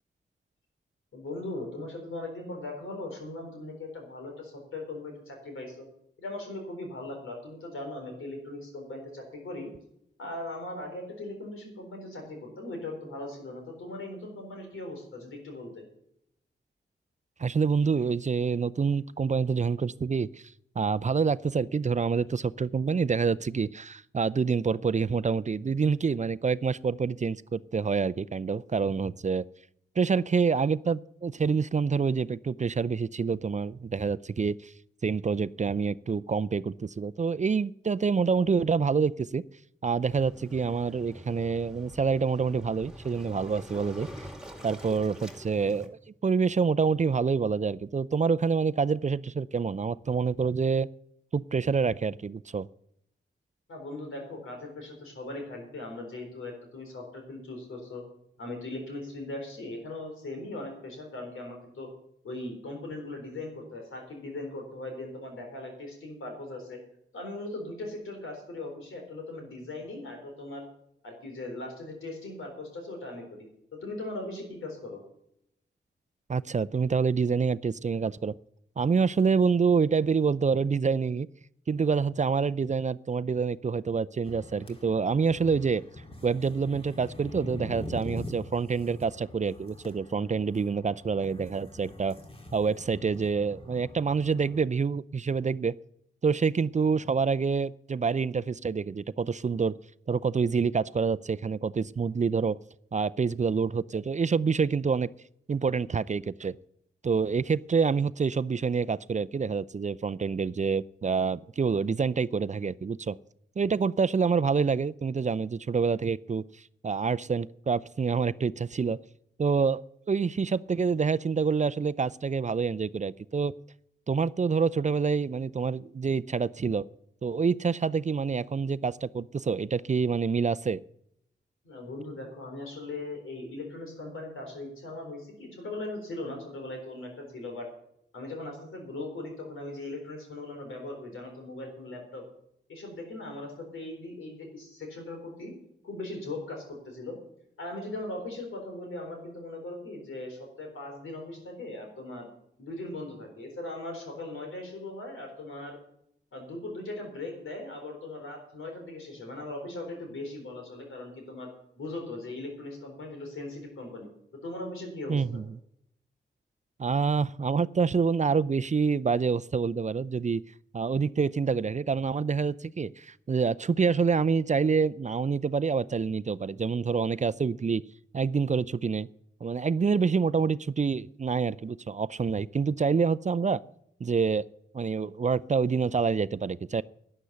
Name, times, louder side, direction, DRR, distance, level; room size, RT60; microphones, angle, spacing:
voice 1, 1.1-5.9 6.2-9.7 10.2-15.8 53.7-58.0 58.4-61.9 62.2-66.8 67.1-70.6 71.0-73.5 73.7-75.0 131.6-137.7 138.1-142.2 142.7-145.5 145.8-147.2 147.6-152.3 152.6-155.8 156.3-161.5 161.8-164.1 164.4-165.4, left 2 dB, 90° left, 2 dB, 4.1 m, -39 dB
voice 2, 17.4-20.3 20.8-29.4 30.0-34.7 35.0-39.4 39.8-44.1 44.6-50.9 51.3-52.7 76.3-78.3 78.8-81.3 81.7-85.8 86.2-92.2 92.5-95.7 96.2-99.8 100.1-102.6 102.9-105.1 105.5-106.6 107.0-113.2 113.6-116.4 116.8-119.0 119.4-119.8 120.1-123.5 124.1-126.9 127.2-130.8 165.1-165.4 166.8-170.4 170.7-177.8 178.1-179.1 179.4-183.6 184.0-184.4 184.7-186.8, right 5 dB, 35° right, 17 dB, 0.4 m, -27 dB
Waves surf, 40.1-45.9, equal, 5° right, 2.5 m, -45 dB
sound 1, 84.3-94.6, left 1 dB, 30° left, 2.4 m, -43 dB
11.5 x 9.9 x 6.8 m, 0.74 s
cardioid pair, 45°, 20 cm